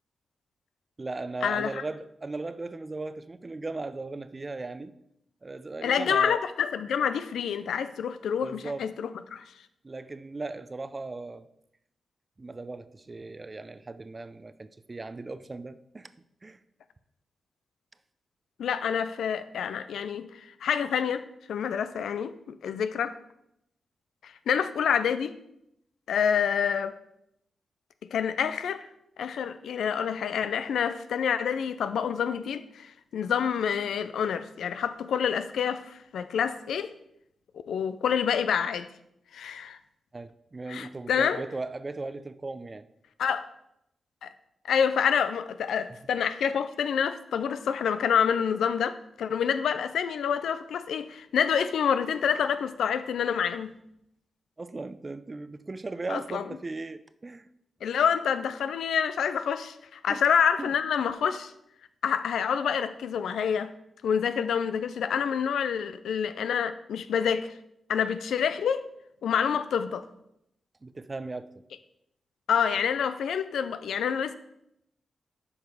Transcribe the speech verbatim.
لا انا انا انا ح- لغايه انا لغايه دلوقتي ما زوغتش، ممكن الجامعه زوغنا فيها يعني. آه، ز- لا الجامعه لا جامعه. تحتسب، الجامعه دي فري، انت عايز تروح تروح، مش عايز بالظبط. تروح ما تروحش. لكن لا بصراحه ما زوغتش يعني، لحد ما ما كانش فيه عندي الاوبشن ده. لا انا في يعني يعني حاجه تانية في المدرسه، يعني الذكرى ان انا في اولى اعدادي، آه كان اخر اخر يعني اقول لك حاجه، يعني احنا في تانية اعدادي طبقوا نظام جديد، نظام آه، الاونرز، يعني حطوا كل الاذكياء في كلاس A وكل الباقي بقى عادي. يعني انتوا تمام. بقيتوا بقيتوا آلية القوم يعني. آه، ايوه، فانا م- ت- تستنى احكي لك موقف تاني، ان انا في الطابور الصبح لما كانوا عملوا النظام ده كانوا بينادوا بقى الاسامي اللي هو هتبقى في كلاس ايه، نادوا اسمي مرتين ثلاثه لغايه ما استوعبت ان انا معاهم. اصلا انت انت بتكون شربية اصلا، اصلا في ايه؟ اللي هو انت هتدخلوني ليه؟ انا مش عايزه اخش، عشان انا عارفه ان انا لما اخش ه- هيقعدوا بقى يركزوا معايا ونذاكر ده وما نذاكرش ده. انا من النوع اللي انا مش بذاكر، انا بتشرح لي ومعلومه بتفضل. بتفهمي اكتر. اه يعني انا لو فهمت ب- يعني انا لسه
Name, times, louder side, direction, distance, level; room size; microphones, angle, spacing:
voice 1, 1.0-4.9 5.4-6.4 8.4-8.9 9.8-11.5 12.4-16.1 16.4-16.6 40.1-42.9 54.6-57.5 60.1-60.2 60.6-60.7 70.8-71.5, right 3 dB, 35° right, 0.5 m, -37 dB
voice 2, 5.8-9.4 18.6-21.2 21.5-22.3 22.6-23.1 24.2-25.4 26.1-27.0 28.0-28.9 29.2-36.9 37.7-38.9 39.3-39.8 40.7-41.4 43.2-43.5 44.2-44.3 44.7-53.7 56.1-56.4 57.8-61.5 62.0-63.7 64.0-67.5 67.9-68.8 69.2-70.0 72.5-74.3, left 7 dB, 80° left, 0.4 m, -27 dB
7.2 x 5.0 x 4.9 m
supercardioid pair, 45°, 0 cm